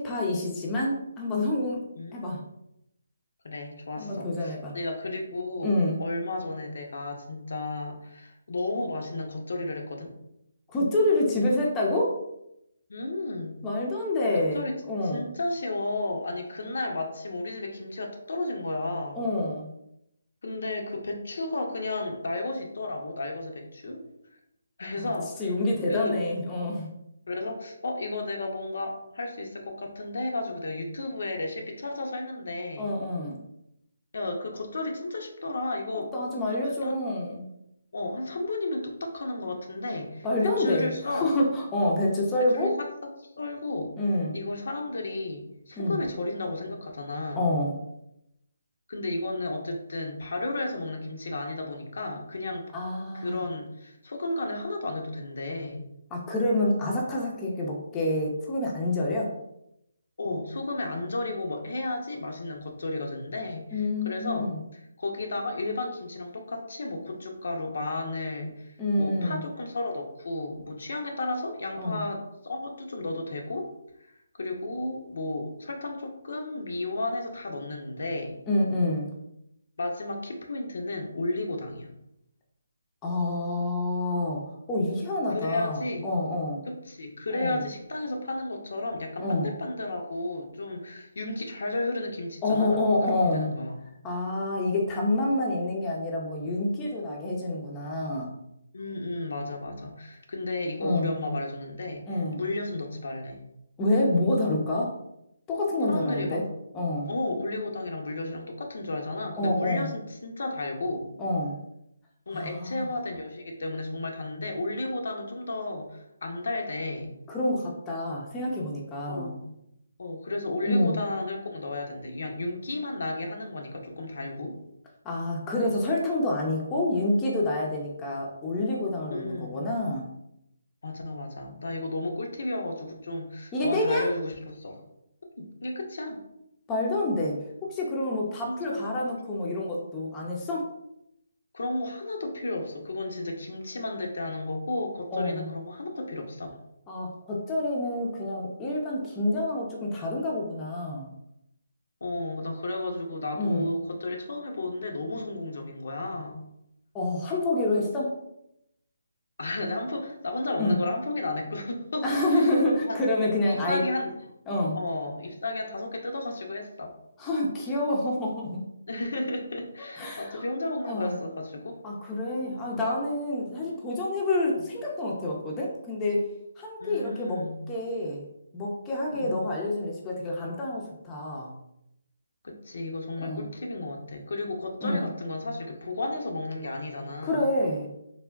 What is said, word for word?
파이시지만 한번 성공해봐. 음, 그래, 한번 좋았어. 도전해봐. 내가 그리고 응. 얼마 전에 내가 진짜 너무 맛있는 겉절이를 했거든? 겉절이를 집에서 했다고? 음, 말도 안 돼. 겉절이 진- 어, 진짜 쉬워. 아니, 그날 마침 우리 집에 김치가 뚝 떨어진 거야. 어. 근데 그 배추가 그냥 날것이 있더라고, 날것의 배추. 아, 그래서 진짜 용기 그래도 대단해. 어. 그래서 어 이거 내가 뭔가 할 수 있을 것 같은데 해가지고 내가 유튜브에 레시피 찾아서 어, 했는데 어. 야 그 겉절이 진짜 쉽더라. 어, 이거 나 좀 알려줘. 한 어 한 삼 분이면 뚝딱 하는 것 같은데 말도 안 배추를 돼. 썰어. 어, 배추 배추를 썰고, 싹싹 썰고 응, 이걸 사람들이 소금에 응, 절인다고 생각하잖아. 어. 근데 이거는 어쨌든 발효를 해서 먹는 김치가 아니다 보니까 그냥 아, 그런 소금 간을 하나도 안 해도 된대. 아, 그러면 아삭아삭하게 먹게 소금이 안 절여? 어, 소금에 안 절이고 뭐 해야지 맛있는 겉절이가 된대. 그래서 음, 거기다가 일반 김치랑 똑같이 뭐 고춧가루, 마늘, 음, 뭐 파 음. 조금 썰어 넣고, 뭐 취향에 따라서 어, 양파 썬 것도 좀 넣어도 되고, 그리고 뭐 설탕 조금, 미원해서 다 넣는데, 음, 음. 마지막 키포인트는 올리고당이야. 아, 오, 이게 희한하다. 어, 그래야지, 어, 그치. 그래야지 어, 식당에서 파는 것처럼 약간 어, 반들반들하고 좀 윤기 잘잘 흐르는 김치 어, 있잖아. 그런 게 어, 되는 어. 거야. 아, 이게 단맛만 있는 게 아니라 뭔가 윤기도 나게 해주는구나. 음, 음, 맞아, 맞아. 근데 이거 우리 응, 엄마 말해줬는데, 응. 물엿은 넣지 말래. 왜? 뭐가 다를까? 똑같은 건 줄 사람들이 알았는데. 막, 어, 어, 올리고당이랑 물엿이랑 똑같은 줄 알잖아. 어, 근데 어, 물엿은 진짜 달고, 어. 정말 아, 액체화된 엿이기 때문에 정말 단데, 올리고당은 좀 더 안 달대. 그런 것 같다. 생각해보니까. 어, 어, 그래서 응. 올리고당을 꼭 넣어야 된대. 그냥 윤기만 나게 하는 거니까 조금 달고. 아, 그래서 설탕도 아니고 윤기도 나야 되니까 올리고당을 넣는 음, 거구나. 맞아, 맞아. 나 이거 너무 꿀팁이어가지고 좀 이게 너한테 땡이야? 알려주고 싶었어. 이게 끝이야. 말도 안 돼. 혹시 그러면 뭐 밥풀 진짜. 갈아놓고 뭐 이런 것도 안 했어? 그런 거 하나도 필요 없어. 그건 진짜 김치 만들 때 하는 거고, 겉절이는 어. 그런 거 하나도 필요 없어. 아, 겉절이는 그냥 일반 김장하고 조금 다른가 보구나. 어, 나 그래가지고 응. 나도 겉절이 처음 해보는데 너무 성공적인 거야. 어, 한 포기로 했어? 아, 근데 한 포, 나 혼자 먹는 응. 거라 한 포기는 안 했고. 한, 그러면 그냥 잎사귀 아이, 한, 어. 어, 잎사귀 한 다섯 개 뜯어가지고 했어. 귀여워. 어차피 혼자 먹는 어. 거였어가지고. 아, 그래? 아, 나는 사실 도전해볼 생각도 못 해봤거든? 근데 한 끼 이렇게 음, 먹게, 먹게 하기에 음. 너가 알려준 레시피가 되게 간단하고 좋다. 그치, 이거 정말 응, 꿀팁인 것 같아. 그리고 겉절이 응. 같은 건 사실 이렇게 보관해서 먹는 게 아니잖아. 그래.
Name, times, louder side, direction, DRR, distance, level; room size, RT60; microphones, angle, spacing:
voice 1, 0.0-1.8 2.1-2.4 4.0-4.7 5.6-6.0 10.7-12.2 13.6-15.2 19.1-19.7 25.0-25.1 25.4-26.9 32.8-33.4 35.9-37.4 40.2-42.8 44.0-44.4 45.8-46.0 47.4-47.7 52.7-53.4 56.1-59.3 63.7-64.6 68.8-69.4 71.8-72.0 78.5-79.1 83.0-84.4 84.7-86.6 87.3-87.6 89.2-89.5 92.4-93.5 94.0-98.3 100.8-101.2 102.1-102.4 103.8-104.9 105.5-106.4 106.7-107.1 109.4-109.9 111.2-111.6 112.3-112.9 117.3-119.3 120.6-121.0 125.0-130.1 133.5-134.1 136.7-140.7 145.1-145.5 146.9-151.1 153.4-153.7 156.9-158.1 160.6-160.8 162.0-163.8 164.5-164.8 167.2-168.6 170.0-170.4 170.9-171.2 171.8-176.2 176.6-177.4 177.7-178.2 178.5-181.5 183.2-183.5 184.8-185.1 187.2-187.9, left 1 dB, 15° left, -3 dB, 0.5 m, -27 dB
voice 2, 3.4-5.7 6.0-10.2 12.9-13.6 14.2-14.8 15.1-19.3 20.4-24.0 24.8-25.4 25.9-26.2 27.3-32.9 34.1-36.1 36.5-36.9 37.9-41.3 42.5-42.9 43.2-43.9 44.3-47.4 48.9-52.6 53.1-55.8 60.2-72.2 72.5-73.7 74.4-78.4 79.8-81.9 85.3-86.1 86.7-93.8 98.7-103.4 105.9-106.4 107.1-111.1 112.3-117.1 119.1-119.4 120.0-124.6 129.1-129.6 130.8-134.8 135.4-136.2 138.4-138.9 141.5-146.6 152.0-156.4 159.4-162.5 162.8-163.0 163.5-164.1 164.7-166.9 168.9-171.7 176.8-177.6 179.1-179.4 182.4-187.5, left 2 dB, 70° left, 2 dB, 0.5 m, -33 dB
3.3 x 2.1 x 2.3 m, 0.81 s
figure-of-eight pair, 155°, 0 cm